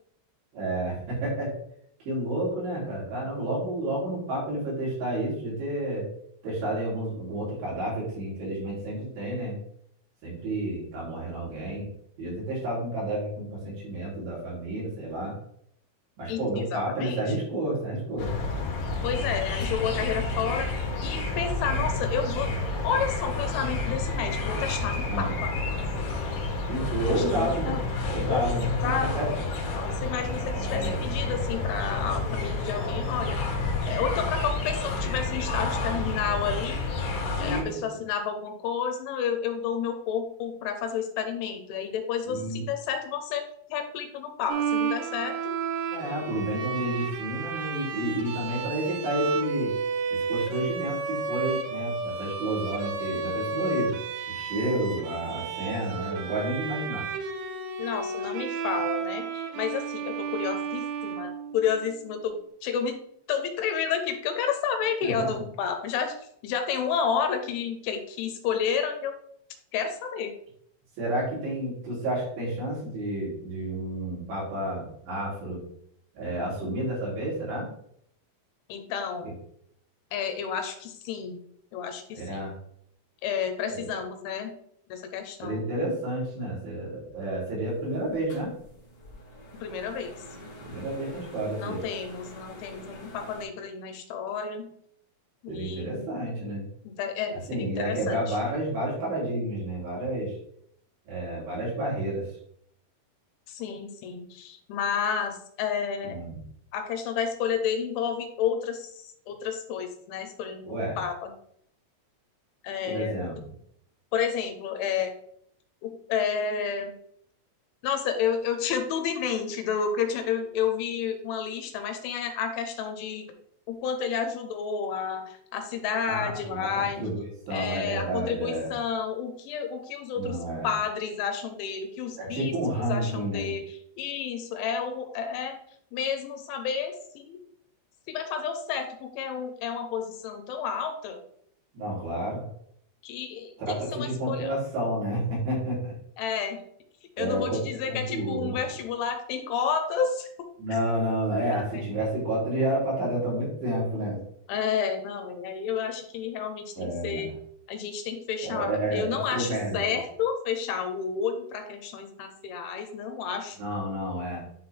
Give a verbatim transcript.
É, que louco, né, cara? Caramba, logo, logo no papo ele foi testar isso, de ter testado em alguns, algum outro cadáver, que infelizmente sempre tem, né? Sempre tá morrendo alguém. Podia ter testado um cadáver com consentimento da família, sei lá. Mas, pô, no papo ele se Exatamente. arriscou, se arriscou. Pois é, aí jogou a carreira fora e pensar, nossa, eu vou. Olha só o pensamento desse médico, vou testar no Papa. Isso, ousado, né? Ousado. Tá? Você imagina se ele tivesse pedido assim pra a família de alguém, olha. É, ou então pra qualquer pessoa que estivesse em estado terminal ali, é, a pessoa assinava alguma coisa, não, eu, eu dou o meu corpo pra fazer o experimento. Aí depois, você, se der certo, você replica no Papa. Se não der certo. É, pro bem da medicina, né? E, e, e também para evitar esse, esse constrangimento que foi, né? Essa explosão, esse, deve ter sido horrível. O cheiro, a, a cena, né? Não pode nem imaginar. Nossa, não me fala, né? Mas assim, eu tô curiosíssima, curiosíssima, eu tô, chega, eu me, tô me tremendo aqui, porque eu quero saber quem é o novo Papa. Já, já tem uma hora que, que, que escolheram, eu quero saber. Será que tem, tu você acha que tem chance de, de um Papa afro é, assumir dessa vez, será? Então, é, eu acho que sim, eu acho que sim. É, É, precisamos, né, dessa questão. Seria interessante, né? Seria, é, seria a primeira vez, né? Primeira vez. Primeira vez na história. Não seria. temos, não temos um Papa Negro aí na história. Seria e... interessante, né? É, assim, seria interessante. Ia quebrar várias, vários paradigmas, né? Várias, é, várias barreiras. Sim, sim. Mas é, hum. a questão da escolha dele envolve outras, outras coisas, né? Escolhendo o Papa. É, por exemplo, por exemplo é, é, nossa, eu, eu tinha tudo em mente, do, eu, tinha, eu, eu vi uma lista, mas tem a, a questão de o quanto ele ajudou a, a cidade ah, lá, a contribuição, é, a contribuição é. o, que, o que os outros Não, padres é. acham dele, o que os é bispos tipo um acham né? dele. Isso, é, o, é mesmo saber se, se vai fazer o certo, porque é, um, é uma posição tão alta. Não, claro. Que tem que ser uma escolha. Né? É. Eu é, não vou te dizer que é tipo um vestibular que tem cotas. Não, não, não. É, se tivesse cota, ele já era pra estar dentro há muito tempo, né? É, não, aí eu acho que realmente tem é. que ser. A gente tem que fechar. É, eu não é, acho é. certo fechar o olho para questões raciais, não acho. Não, não, é.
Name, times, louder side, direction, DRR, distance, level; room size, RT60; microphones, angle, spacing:
voice 1, 0.5-1.5 2.1-6.1 6.4-9.6 10.2-11.9 12.2-15.3 16.2-18.3 25.1-25.4 26.7-29.3 30.5-31.0 37.4-38.0 42.4-42.6 45.9-49.7 50.3-54.0 54.3-57.1 65.0-65.3 71.0-75.6 76.2-77.7 79.2-79.3 82.1-82.5 83.8-83.9 85.4-88.5 90.6-91.8 95.5-96.7 97.5-100.3 101.1-102.2 106.1-106.4 110.7-111.0 112.9-113.4 126.1-126.7 127.0-128.7 130.1-130.7 132.2-133.5 141.7-142.4 143.6-145.9 147.2-148.5 150.6-154.2 156.8-157.3 158.4-159.8 163.6-164.4, right 1 dB, 65° right, -6 dB, 5.2 m, -30 dB
voice 2, 16.3-17.4 19.0-22.5 22.8-25.5 26.9-27.8 28.3-28.6 28.8-29.3 29.7-33.4 33.8-36.8 37.4-43.4 43.7-45.5 57.8-62.9 63.3-69.1 69.7-70.3 78.7-79.3 80.1-81.4 81.7-82.5 83.2-84.5 84.9-85.7 89.6-90.1 91.5-94.7 95.4-96.0 96.8-98.4 103.5-106.2 106.7-111.3 112.6-113.2 114.1-115.1 115.8-116.9 117.8-123.3 123.7-127.0 127.5-130.4 130.6-132.6 132.9-135.6 135.9-137.4 138.1-141.2 143.0-144.5 146.2-146.6 147.2-150.5 151.5-151.8 154.5-157.3 157.7-163.6, left 7 dB, 80° left, 6 dB, 3.3 m, -31 dB
sound 1, 18.2-37.6, left 3 dB, 65° left, 3.2 m, -30 dB
Bowed string instrument, 44.5-61.9, right 5 dB, 85° right, 2.2 m, -32 dB
sound 2, 87.7-93.5, equal, 45° left, 1.6 m, -46 dB
10.5 x 4.0 x 3.4 m, 0.68 s
omnidirectional pair, 5.5 m